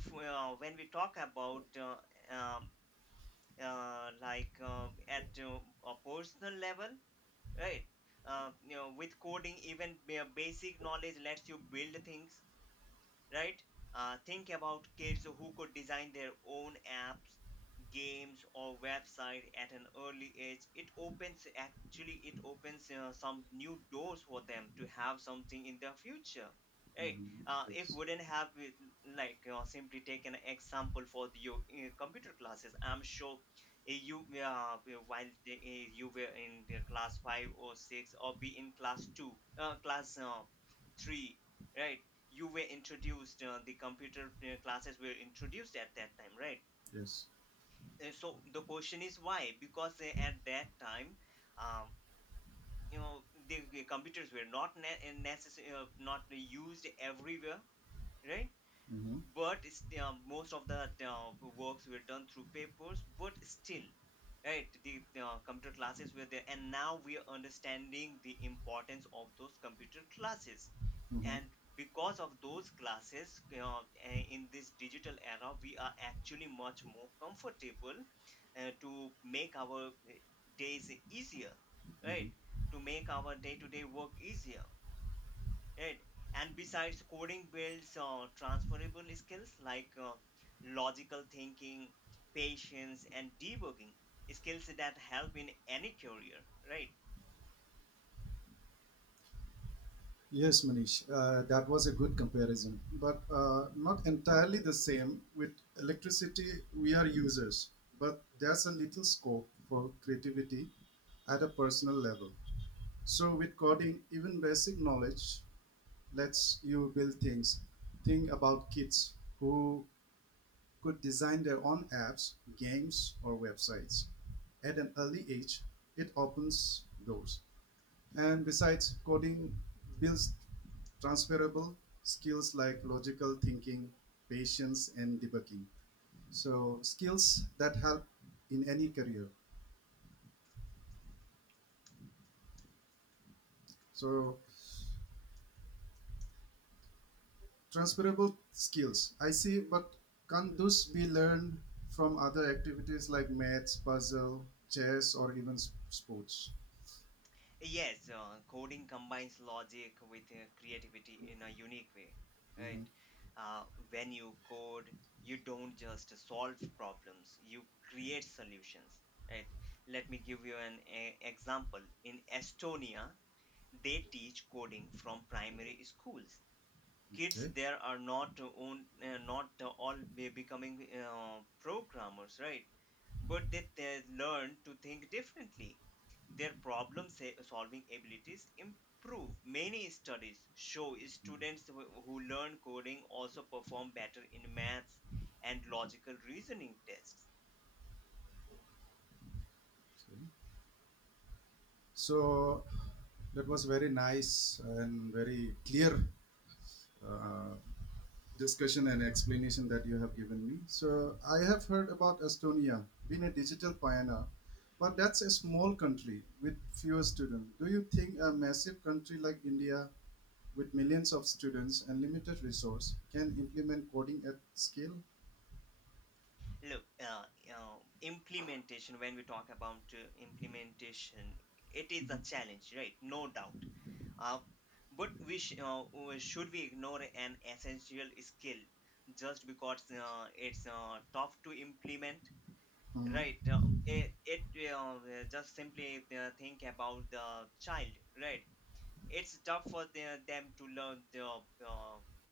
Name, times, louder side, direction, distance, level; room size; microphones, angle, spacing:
voice 1, 0.0-2.7 3.6-7.0 7.5-7.8 8.2-12.4 13.3-13.5 13.9-17.4 17.9-26.5 26.9-40.4 41.0-41.3 41.7-42.0 42.3-46.6 47.7-51.9 52.9-57.6 58.2-58.5 59.2-63.9 64.4-70.7 71.2-71.5 71.8-80.2 80.6-81.6 81.8-82.3 82.7-84.7 85.8-86.0 86.3-91.9 92.3-93.9 94.3-96.9 97.1-97.2 103.6-104.0 106.7-107.1 111.2-111.3 111.9-112.3 112.6-112.7 128.1-128.2 136.1-136.4 141.0-141.1 141.9-142.2 143.2-143.3 144.8-144.9 157.3-162.1 162.6-168.9 169.3-173.1 173.7-176.4 177.1-182.6 183.2-185.7 186.3-188.7 189.0-194.8 195.1-197.1 199.2-199.3 226.4-231.4 231.7-234.4 234.9-238.7 239.2-242.4 243.0-243.6 243.9-248.4 249.0-252.0, equal, ahead, 0.5 m, -47 dB
voice 2, 46.9-47.2 50.2-50.3 58.9-59.2 71.1-71.4 74.1-74.2 82.0-82.3 85.4-85.5 88.5-88.7 100.3-105.5 105.8-107.7 108.0-109.4 109.7-110.7 111.3-112.6 113.1-115.4 116.1-117.6 118.0-119.1 119.4-119.8 120.8-124.3 124.6-125.6 126.0-127.4 128.1-130.3 131.0-131.7 132.0-133.9 134.3-135.7 136.3-138.0 138.5-139.3 143.9-145.0 147.7-150.0 150.3-151.6 151.9-156.5 156.9-157.0 161.2-161.3 162.6-162.8 177.4-177.5 183.1-183.3 194.6-194.7 200.1-200.3 202.0-202.9 203.3-206.1 206.7-207.6 208.3-214.3 214.8-219.9 220.6-225.0 242.9-243.2 243.5-244.0, right 3 dB, 90° right, 0.6 m, -36 dB
4.5 x 2.1 x 2.6 m
head